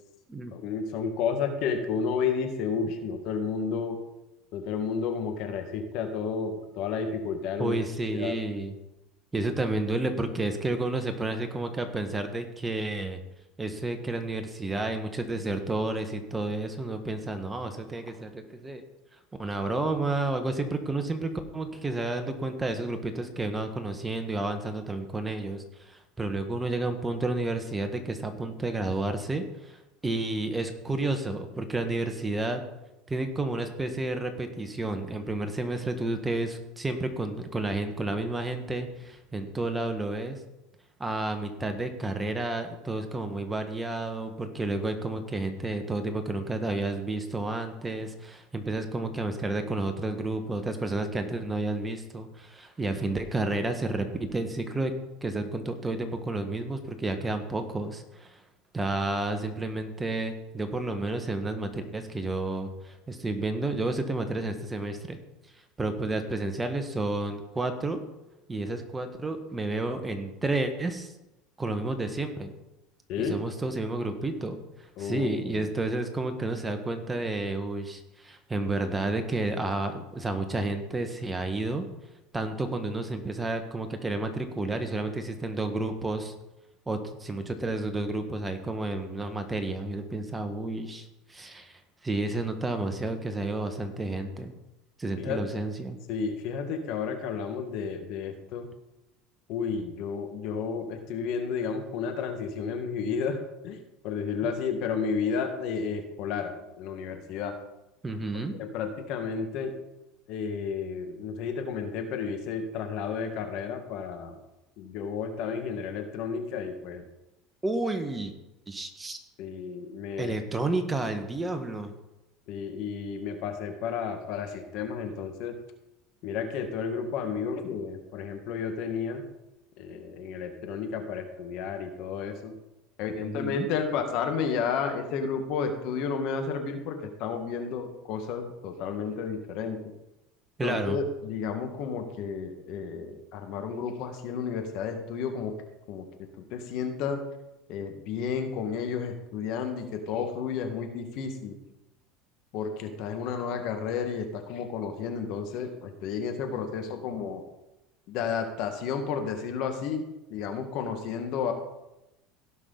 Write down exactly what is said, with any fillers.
Mm, Son cosas que, que uno ve y dice, uy, no todo el mundo, no todo el mundo como que resiste a todo, a toda la dificultad de la Uy, universidad. sí. Y eso también duele porque es que luego uno se pone así como que a pensar de que eso de que la universidad hay muchos desertores y todo eso, uno piensa, no, eso tiene que ser, yo qué sé, una broma o algo así, porque uno siempre como que se va dando cuenta de esos grupitos que uno va conociendo y va avanzando también con ellos. Pero luego uno llega a un punto de la universidad de que está a punto de graduarse y es curioso porque la universidad tiene como una especie de repetición. En primer semestre tú te ves siempre con, con la gente, con la misma gente, en todo lado lo ves. A mitad de carrera todo es como muy variado, porque luego hay como que gente de todo tipo que nunca te habías visto antes. Empiezas como que a mezclarte con los otros grupos, otras personas que antes no habías visto. Y a fin de carrera se repite el ciclo de que estás con to- todo el tiempo con los mismos porque ya quedan pocos. Ya simplemente, yo por lo menos en unas materias que yo estoy viendo, yo veo siete materias en este semestre, pero pues las presenciales son cuatro y de esas cuatro me veo en tres con los mismos de siempre. Y ¿Sí? somos todos el mismo grupito. Sí, y Uh, entonces es como que uno se da cuenta de, uy, en verdad de que ah, o sea, mucha gente se ha ido, tanto cuando uno se empieza como que a querer matricular y solamente existen dos grupos o t- si mucho tres dos grupos ahí como en una materia. Y uno piensa, uy, sí, se nota demasiado que se ha ido bastante gente. Se siente la fíjate, ausencia. sí, fíjate que ahora que hablamos de, de esto, uy, yo, yo estoy viviendo, digamos, una transición en mi vida, por decirlo así, pero mi vida eh, escolar, en la universidad. Eh, Ujú. Prácticamente, eh, no sé si te comenté, pero yo hice traslado de carrera para, yo estaba en ingeniería electrónica y pues Uy, sí, me, electrónica, el diablo. sí, y me pasé para, para sistemas. Entonces mira que todo el grupo de amigos que, por ejemplo, yo tenía eh, en electrónica para estudiar y todo eso, evidentemente Ujú. al pasarme ya ese grupo de estudio no me va a servir porque estamos viendo cosas totalmente diferentes. Entonces, Claro. digamos como que eh, armar un grupo así en la universidad de estudio, como que, como que tú te sientas eh, bien con ellos estudiando y que todo fluya, es muy difícil porque estás en una nueva carrera y estás como conociendo, entonces pues, estoy en ese proceso como de adaptación, por decirlo así, digamos, conociendo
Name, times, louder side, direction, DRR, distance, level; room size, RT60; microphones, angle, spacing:
voice 1, 0.5-4.0 4.5-7.8 8.1-8.4 73.1-73.4 75.0-75.7 95.2-95.4 96.1-98.7 99.5-107.5 108.6-109.7 110.3-114.4 114.8-117.0 119.4-120.3 122.5-125.5 126.2-129.2 129.8-132.5 133.0-139.8 140.6-145.5 145.9-147.2 147.7-151.6 152.5-157.4 158.1-160.0 160.3-161.5, left 6 dB, 65° left, 6 dB, 1.6 m, -32 dB
voice 2, 7.6-8.8 9.3-13.2 13.6-18.8 19.4-32.6 33.1-40.4 41.0-54.9 55.2-58.4 58.7-65.2 65.8-68.0 68.5-71.1 71.6-72.5 73.2-74.6 75.0-81.8 82.3-86.3 86.9-94.5 95.0-96.0 108.0-108.5 117.6-118.3 118.7-119.2 120.2-121.9 133.2-133.7 140.6-141.0, right 2 dB, 15° right, 6 dB, 1.5 m, -31 dB
17.0 x 6.1 x 4.0 m, 0.94 s
supercardioid pair, 100°, 0 cm